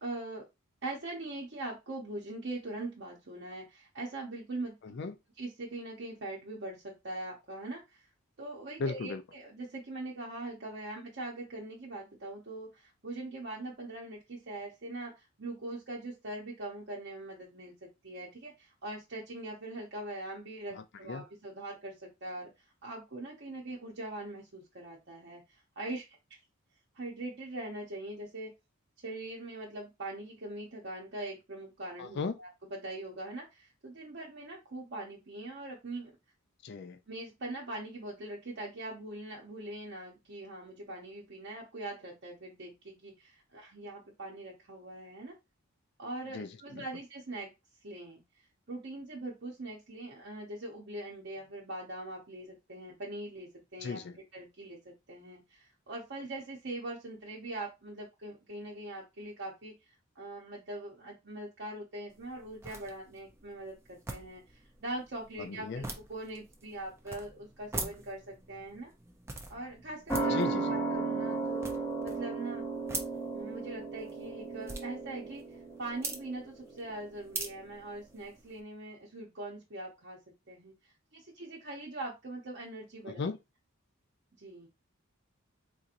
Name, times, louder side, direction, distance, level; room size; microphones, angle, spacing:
voice 1, 0.0-0.5 0.8-4.7 5.4-8.1 8.4-26.2 26.9-28.5 29.0-36.1 37.1-45.4 46.0-47.5 47.8-48.2 48.7-54.0 54.3-59.7 60.1-68.9 69.5-71.7 72.0-72.6 73.3-80.2 80.5-80.7 81.1-83.3 84.3-84.7, right 2 dB, 55° right, 0.8 m, -42 dB
voice 2, 4.8-5.1 8.8-9.2 21.1-21.2 32.0-32.3 36.6-37.0 46.3-46.5 53.8-54.1 65.6-65.8 70.3-70.7 83.2-83.4, left 4 dB, 50° left, 0.4 m, -35 dB
Cutter picking up juggle., 62.1-78.6, right 2 dB, 10° right, 0.4 m, -45 dB
sound 1, 70.1-77.2 77.5-77.6, right 3 dB, 10° left, 0.9 m, -35 dB
3.9 x 2.9 x 2.5 m
head